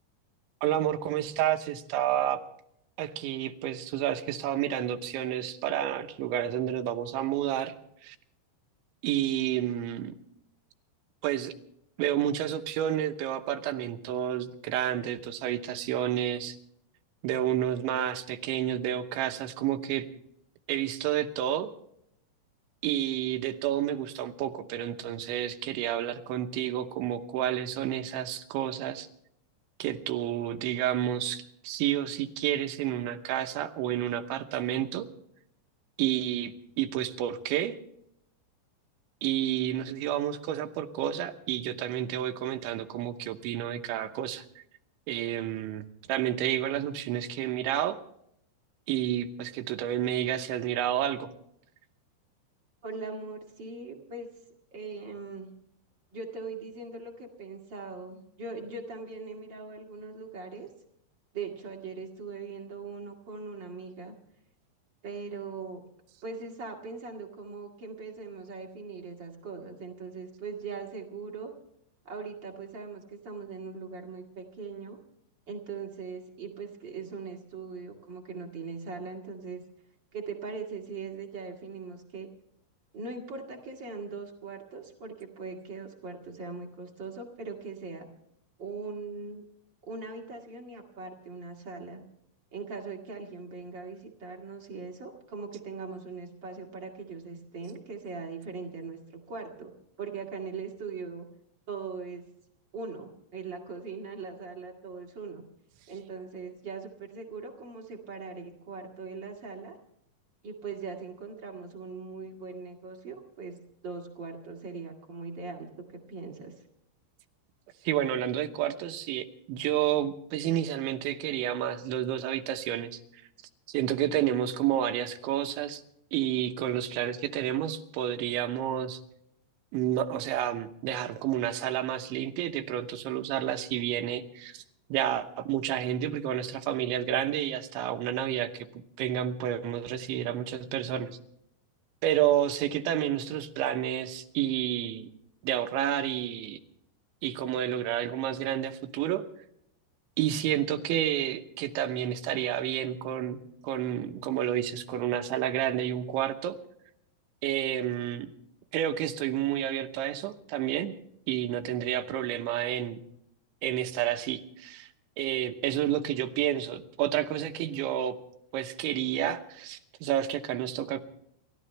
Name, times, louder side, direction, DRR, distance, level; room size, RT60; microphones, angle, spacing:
voice 1, 0.6-2.4 3.0-7.7 8.0-8.2 9.0-10.1 11.2-11.5 12.0-16.6 17.2-20.1 20.7-21.7 22.8-29.1 29.8-35.1 36.0-37.8 39.2-44.4 45.1-48.0 48.9-51.3 117.8-123.0 123.7-125.8 126.1-129.0 129.7-134.6 134.9-138.7 139.0-141.2 142.0-145.1 145.4-146.6 147.2-149.2 150.2-156.6 157.4-158.3 158.7-160.9 161.3-163.0 163.6-164.9 165.2-168.2 168.5-171.0, right 11 dB, 85° right, 7 dB, 3.4 m, -30 dB
voice 2, 52.8-54.3 54.7-55.5 56.1-60.7 61.3-64.1 65.0-65.8 66.2-71.5 72.0-75.0 75.5-79.6 80.1-82.3 82.9-88.1 88.6-89.4 89.8-92.0 92.5-99.7 100.0-101.2 101.7-102.2 102.7-105.4 105.9-109.8 110.4-116.5, right 4 dB, 45° right, 1 dB, 1.6 m, -40 dB
30.0 x 13.5 x 3.3 m, 0.74 s
omnidirectional pair, 5.2 m